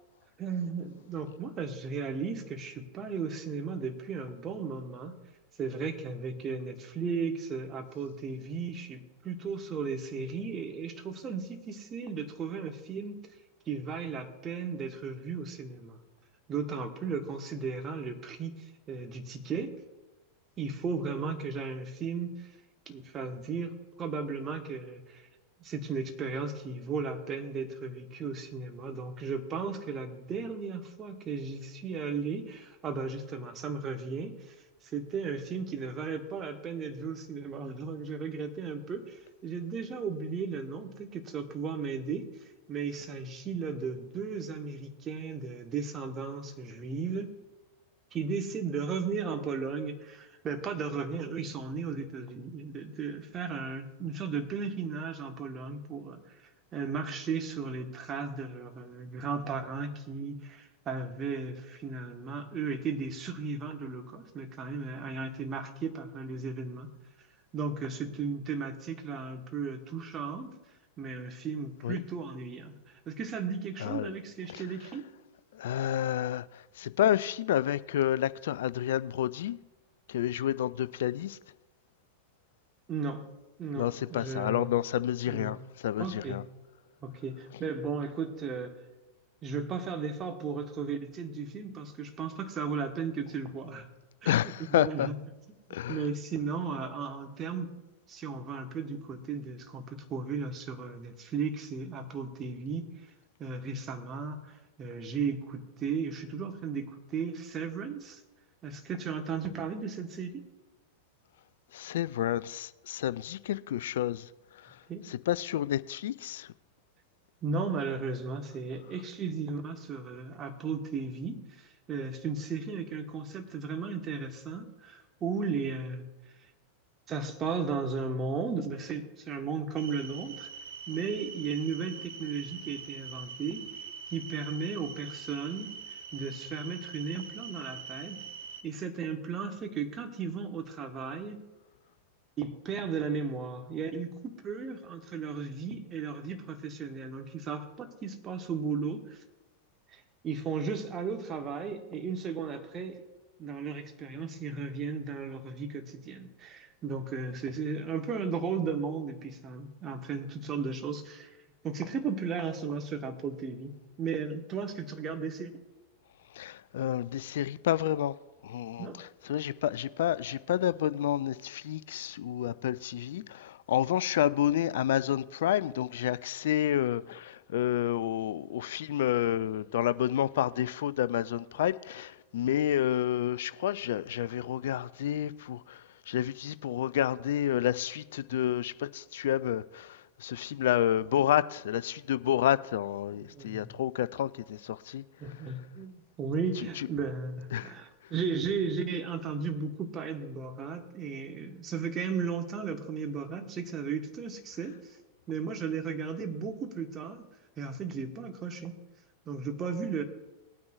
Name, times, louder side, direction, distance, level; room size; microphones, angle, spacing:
voice 1, 0.4-5.2 5.6-13.1 13.7-16.0 16.5-19.7 20.6-22.5 22.9-25.3 25.6-34.5 34.8-42.3 42.7-47.3 48.1-56.3 56.7-66.9 67.5-70.6 71.0-75.1 82.9-83.3 83.6-84.7 85.3-85.6 86.0-86.4 87.0-88.8 89.4-93.9 94.2-95.2 95.5-95.6 95.9-97.7 98.1-102.9 103.4-108.2 108.6-110.5 114.9-115.0 117.4-126.1 127.1-130.5 130.9-133.6 134.1-138.2 138.6-141.4 142.4-149.2 149.9-153.1 153.4-161.4 161.6-165.5 168.8-169.0 193.1-193.8 195.2-205.0 205.3-207.3 207.6-208.7 209.2-210.0, right 5 dB, 25° right, 1.4 m, -35 dB
voice 2, 73.8-74.1 74.5-74.6 75.5-79.6 80.1-81.4 83.8-86.4 94.3-95.1 95.7-96.0 111.7-114.3 114.6-114.8 115.1-116.5 166.3-168.2 168.4-195.0 196.6-196.9 197.5-197.7, left 12 dB, 60° left, 0.3 m, -29 dB
sound 1, 129.8-138.6, right 7 dB, 60° right, 0.8 m, -44 dB
19.0 x 9.4 x 2.5 m
figure-of-eight pair, 90°, 0 cm